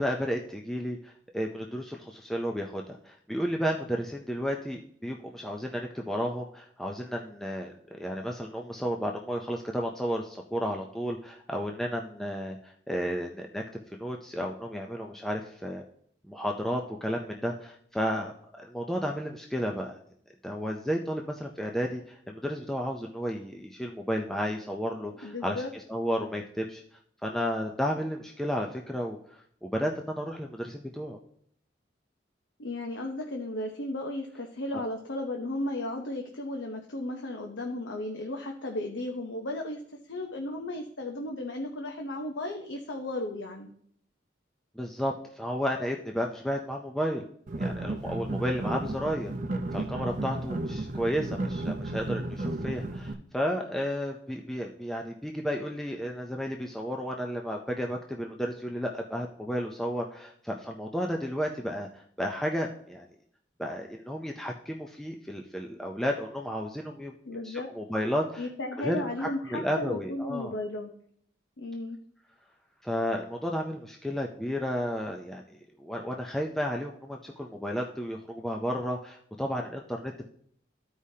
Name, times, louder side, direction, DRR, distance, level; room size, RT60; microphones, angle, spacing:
voice 1, 0.0-13.6 13.9-15.8 16.3-20.0 20.4-26.8 27.2-31.2 44.8-47.3 47.6-49.3 49.7-63.1 63.6-67.1 67.4-68.5 68.8-70.5 72.8-80.2, equal, ahead, 0 dB, 0.4 m, -32 dB
voice 2, 25.2-25.7 32.6-39.8 40.1-43.7 67.3-67.7 68.4-70.9 71.6-72.0, left 1 dB, 80° left, 2 dB, 0.8 m, -34 dB
sound 1, 47.5-53.1, right 2 dB, 40° right, 0.6 m, -33 dB
13.5 x 4.9 x 2.8 m, 0.64 s
head